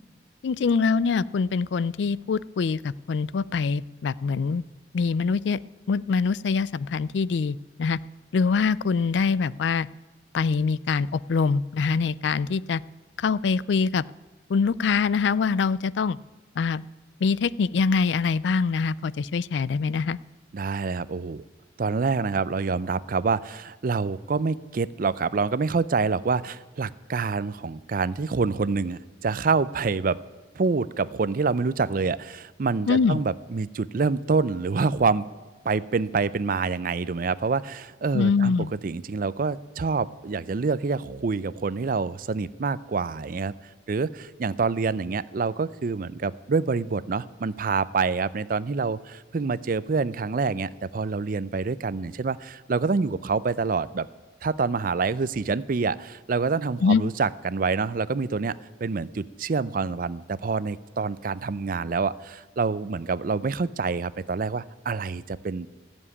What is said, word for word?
จริงๆแล้วเนี่ยคุณเป็นคนที่พูดคุยกับคนทั่วไปแบบเหมือนมีมนุษยมุมนุษยสัมพันธ์ที่ดีนะคะหรือว่าคุณได้แบบว่าไปมีการอบรมนะคะในการที่จะเข้าไปคุยกับคุณลูกค้านะคะว่าเราจะต้องอ่ามีเทคนิคยังไงอะไรบ้างนะคะพอจะช่วยแชร์ได้ไหมนะคะได้เลยครับโอ้โฮตอนแรกนะครับเรายอมรับครับว่าเราก็ไม่เก็ตหรอกครับเราก็ไม่เข้าใจหรอกว่าหลักการของการที่คนคนหนึ่งอะจะเข้าไปแบบพูดกับคนที่เราไม่รู้จักเลยอะมันจะต้องแบอืมบมีจุดเริ่มต้นหรือว่าความไปเป็นไปเป็นมายังไงถูกไหมครับเพราะว่าเอ่ออืตามปกมติจริงๆเราก็ชอบอยากจะเลือกที่จะคุยกับคนที่เราสนิทมากกว่าอย่างเงี้ยครับหรืออย่างตอนเรียนอย่างเงี้ยเราก็คือเหมือนกับด้วยบริบทเนาะมันพาไปครับในตอนที่เรา เพิ่งมาเจอเพื่อนครั้งแรกเงี้ยแต่พอเราเรียนไปด้วยกันอย่างเช่นว่าเราก็ต้องอยู่กับเขาไปตลอดแบบถ้าตอนมหาลัยก็คือสี่ชั้นปีอะเราก็ต้องทำคอือฮึวามรู้จักกันไว้เนาะเราก็มีตัวเนี้ยเป็นเหมือนจุดเชื่อมความสัมพันธ์แต่พอในตอนการทำงานแล้วอะเราเหมือนกับเราไม่เข้าใจครับในตอนแรกว่าอะไรจะเป็น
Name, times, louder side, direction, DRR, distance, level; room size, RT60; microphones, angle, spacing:
voice 1, 0.4-4.6 4.9-5.6 5.9-8.0 8.3-9.9 10.3-12.8 13.2-14.0 14.5-16.2 16.6-16.8 17.2-20.2 32.9-33.2 38.1-38.7 56.8-57.0, left 5 dB, 75° left, 20 dB, 0.4 m, -24 dB
voice 2, 20.5-21.4 21.8-30.2 30.6-35.3 35.6-38.5 38.8-43.5 43.9-54.1 54.4-65.7, right 4 dB, 50° right, 18 dB, 0.5 m, -27 dB
14.0 x 7.2 x 9.7 m, 1.2 s
head